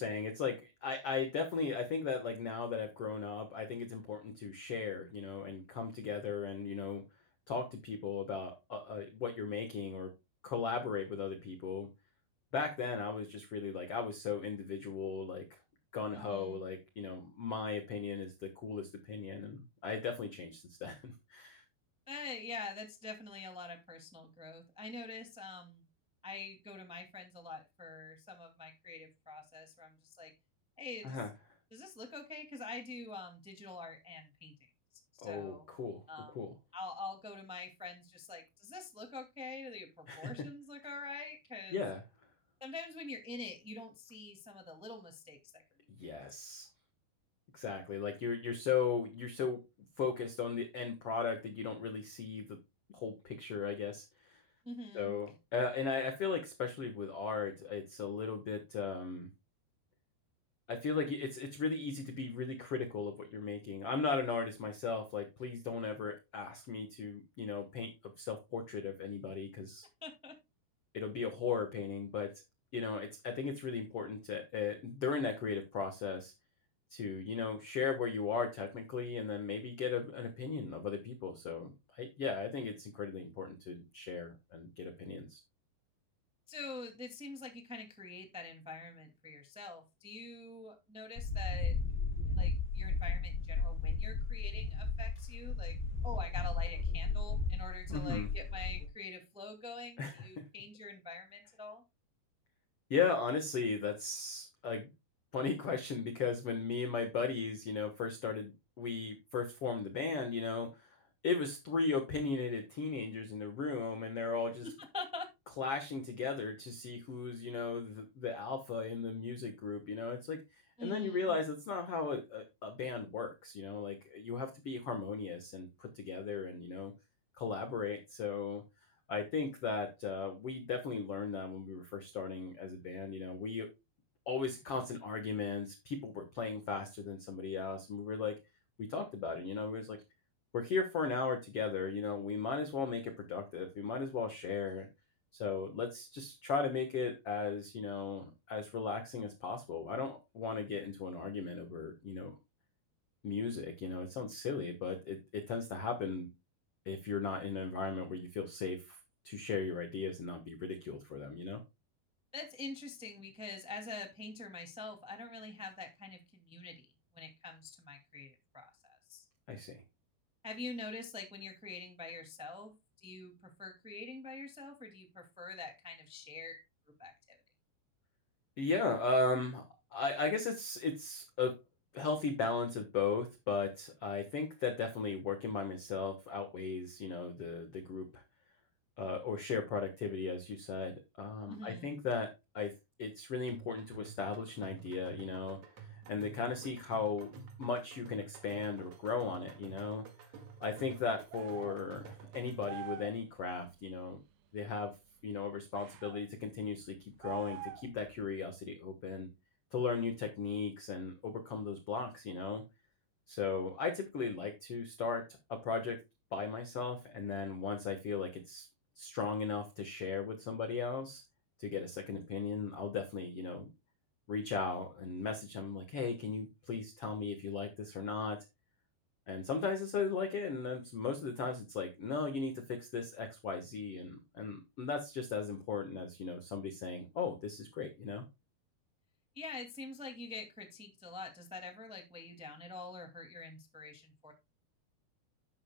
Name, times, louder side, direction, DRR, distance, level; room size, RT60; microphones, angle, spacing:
voice 1, 0.0-7.0 7.5-10.1 10.4-11.9 12.5-15.4 15.9-21.6 31.0-31.3 35.2-36.0 36.3-36.5 40.1-40.3 41.7-42.0 45.9-46.7 47.5-49.6 50.0-52.6 52.9-54.4 54.9-59.3 60.7-69.9 70.9-72.3 72.7-76.3 76.9-85.4 97.9-98.3 100.0-100.4 102.9-104.9 105.3-108.5 108.8-110.9 111.2-114.7 115.6-120.4 120.8-126.9 127.4-128.6 129.1-133.7 134.3-138.4 138.8-140.0 140.5-144.9 145.3-152.3 153.2-156.3 156.9-159.0 159.2-161.6 169.5-169.8 178.6-179.6 179.9-181.6 181.9-188.2 189.0-192.7 193.0-197.3 197.6-200.0 200.6-204.2 204.5-204.9 205.2-209.3 209.7-212.6 213.3-215.2 215.5-216.0 216.3-218.7 219.0-221.2 221.6-223.7 224.3-228.4 229.3-238.2, left 5 dB, 70° left, 7 dB, 1.4 m, -37 dB
voice 2, 16.1-16.6 22.1-25.8 26.2-30.3 30.8-31.2 31.7-34.5 35.1-35.6 36.1-36.4 36.7-41.8 42.6-45.4 54.6-55.1 70.0-70.3 86.5-91.7 92.4-95.7 96.0-101.8 114.6-115.3 120.8-121.3 162.3-166.9 167.1-169.3 170.4-173.3 173.6-176.6 177.0-177.1 191.5-191.9 239.3-244.3, left 3 dB, 5° right, 4 dB, 0.5 m, -46 dB
sound 1, 91.2-98.9, left 4 dB, 35° left, 4.5 m, -34 dB
sound 2, 193.5-203.0, right 6 dB, 50° right, 2.8 m, -51 dB
sound 3, 201.3-201.8 202.6-203.2 205.7-206.2 207.2-208.0, right 12 dB, 85° right, 3.0 m, -44 dB
11.5 x 11.0 x 2.2 m, 0.24 s
omnidirectional pair, 4.8 m